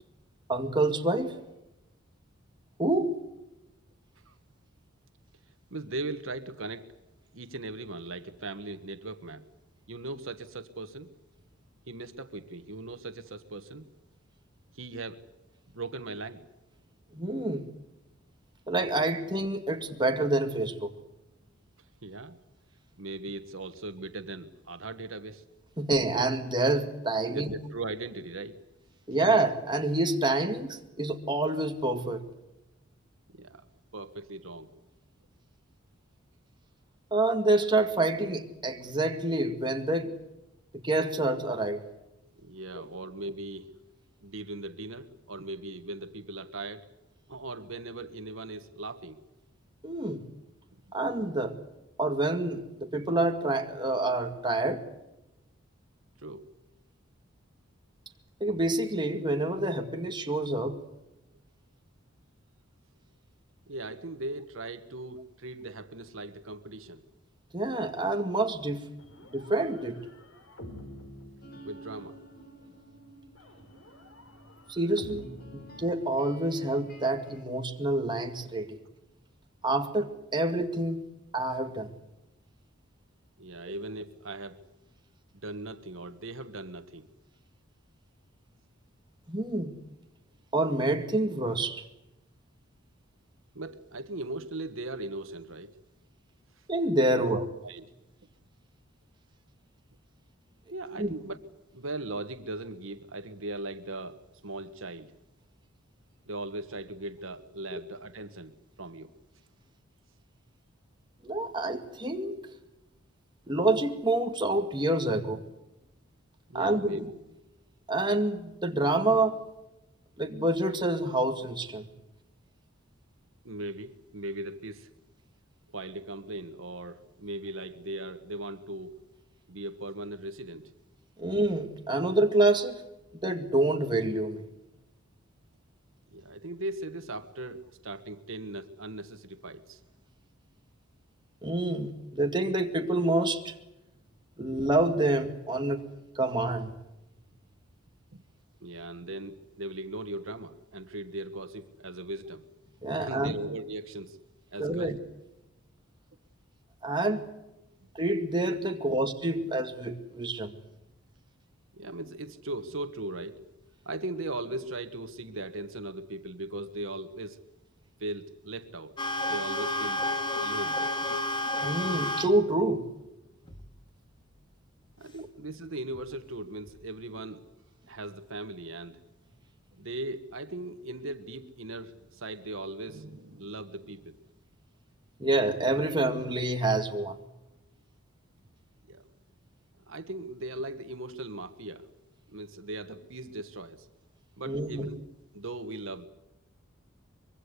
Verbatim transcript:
Uncle's wife? Who? Means they will try to connect each and everyone like a family network map. You know such and such person, he messed up with me. You know such and such person, he have broken my leg. Hmm. Like, I think it's better than Facebook. Yeah, maybe it's also better than Aadhaar database. And their Just a timing, true identity, right? yeah, and his timings is always perfect. Yeah, perfectly wrong. And they start fighting exactly when the, the guests are arrive. Yeah, or maybe during the dinner, or maybe when the people are tired, or whenever anyone is laughing. Hmm. And the, or when the people are try, uh, are tired, True. like basically whenever the happiness shows up, Yeah, I think they try to treat the happiness like the competition yeah, and must def- defend it. with drama. Seriously, they always have that emotional lines ready after everything I have done. Yeah, even if I have done nothing or they have done nothing. Hmm. Or made things worst. But I think emotionally they are innocent, right? In their world. Right. Yeah, I think, but where logic doesn't give, I think they are like the small child. They always try to get the love, the attention from you. No, I think logic moves out years ago, Yeah, maybe. and and the drama like budget says house instant. Maybe, maybe the piece filed a complaint, or maybe like they are they want to be a permanent resident. Mm, another classic that don't value me. Yeah, I think they say this after starting ten ne- unnecessary fights. Mm, they think that people must love them on a command. Yeah, and then they will ignore your drama and treat their gossip as a wisdom and Yeah, their and overreactions as correct. guidance. And treat their the gossip as wi- wisdom. Yeah, I mean, it's, it's true, so true, right? I think they always try to seek the attention of the people because they always felt left out. They always feel alone. Mm, true, true. I think this is the universal truth, means everyone has the family and they, I think in their deep inner side, they always love the people. Yeah, every family has one. Yeah. I think they are like the emotional mafia, means they are the peace destroyers. But even Mm. though we love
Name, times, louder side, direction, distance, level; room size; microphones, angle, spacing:
voice 1, 0.5-1.4 2.8-3.2 17.1-17.7 18.7-20.9 25.8-27.5 29.1-32.3 37.1-40.2 40.8-41.8 42.7-42.8 49.8-50.2 50.9-51.6 52.0-54.8 58.4-60.8 67.5-68.9 69.3-70.0 74.7-75.2 75.5-78.8 79.6-81.9 89.3-89.7 90.5-91.8 96.7-97.4 101.0-101.1 107.7-107.8 111.2-112.4 113.5-115.5 116.5-117.1 117.9-119.4 120.2-121.9 131.2-132.8 133.2-134.4 141.4-143.6 144.4-146.7 152.8-153.3 154.6-155.0 156.8-157.2 157.9-160.5 171.6-172.9 185.2-187.2 194.5-194.9, right 2 dB, 20° right, 2.2 m, -27 dB
voice 2, 5.7-6.9 7.3-9.4 9.9-11.1 11.9-13.8 14.7-15.2 15.7-16.4 22.0-22.4 23.0-25.4 27.3-28.6 33.3-33.6 33.9-34.7 42.2-43.7 44.2-46.9 47.3-49.2 56.2-56.4 63.7-67.0 71.6-72.2 83.4-84.6 85.4-87.1 93.5-95.7 97.1-97.3 97.6-97.9 100.7-101.4 101.7-105.1 106.3-108.5 108.8-109.1 116.5-117.0 123.4-124.9 125.7-129.0 129.5-130.7 136.1-139.8 148.6-152.4 153.0-154.2 154.5-154.9 158.9-159.0 159.4-159.5 161.7-163.4 163.8-167.5 168.0-168.9 169.3-170.0 170.4-170.8 175.0-177.5 177.9-179.0 179.8-184.2 188.9-189.0 189.9-191.9 192.3-193.9 194.4-195.0 195.3-196.1, right 2 dB, 75° right, 1.4 m, -39 dB
sound 1, 69.0-72.2 73.4-76.6, equal, 70° left, 4.4 m, -49 dB
sound 2, 71.4-77.4, equal, 45° left, 4.7 m, -52 dB
sound 3, 169.0-172.3 172.6-172.7 173.5-173.7 175.9-176.0 176.7-176.8, left 1 dB, 20° left, 2.0 m, -30 dB
24.5 x 23.5 x 8.2 m
head